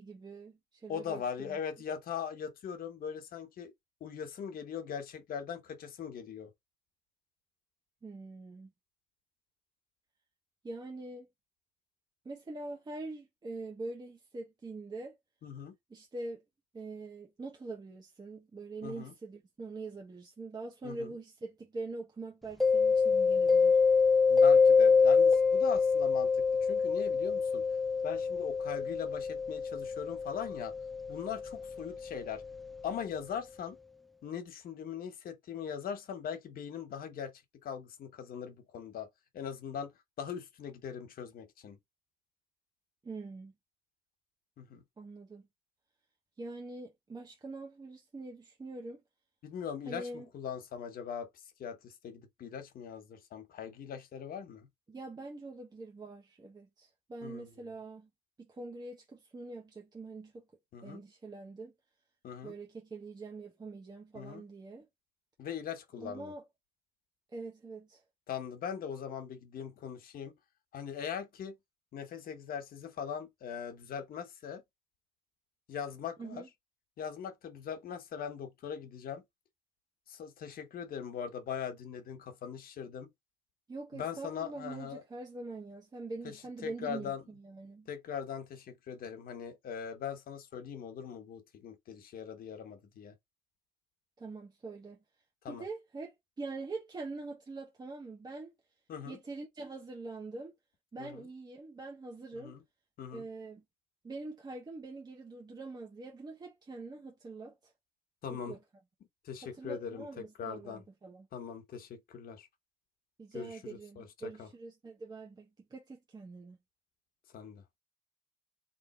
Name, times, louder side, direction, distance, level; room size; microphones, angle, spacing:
voice 1, 0.0-1.6 8.0-8.7 10.6-11.3 12.2-15.2 15.9-16.4 16.7-23.8 43.0-43.5 45.0-45.4 46.4-49.0 49.8-50.3 54.9-58.1 58.4-60.4 60.8-61.7 62.4-64.9 66.0-66.4 67.3-68.0 76.2-76.5 83.7-87.9 94.2-95.0 95.5-98.5 99.1-100.5 100.9-102.5 103.1-103.6 104.0-107.7 108.3-108.6 109.6-111.3 113.2-116.6, right 3 dB, 25° right, 1.1 m, -44 dB
voice 2, 0.9-3.7 4.0-6.5 15.4-15.8 18.8-19.1 20.8-21.1 24.3-26.3 26.6-27.7 28.0-30.7 31.1-32.4 32.8-33.8 34.2-37.3 37.6-39.1 39.3-39.9 40.2-41.8 44.6-44.8 49.4-51.3 51.6-54.7 57.2-57.6 60.7-61.0 62.2-62.5 64.1-64.4 65.4-66.3 68.3-70.3 70.7-71.6 71.9-74.6 75.7-76.4 77.0-79.2 80.1-83.1 83.9-85.0 86.2-87.2 87.9-93.1 95.4-95.6 98.9-99.2 101.0-101.3 102.3-102.6 103.0-103.3 108.2-108.6 109.2-110.8 111.3-112.5 113.3-114.5 117.3-117.6, left 7 dB, 60° left, 1.4 m, -41 dB
Mallet percussion, 22.6-32.2, left 5 dB, ahead, 0.5 m, -26 dB
3.7 x 2.9 x 4.4 m
cardioid pair, 110°, 17 cm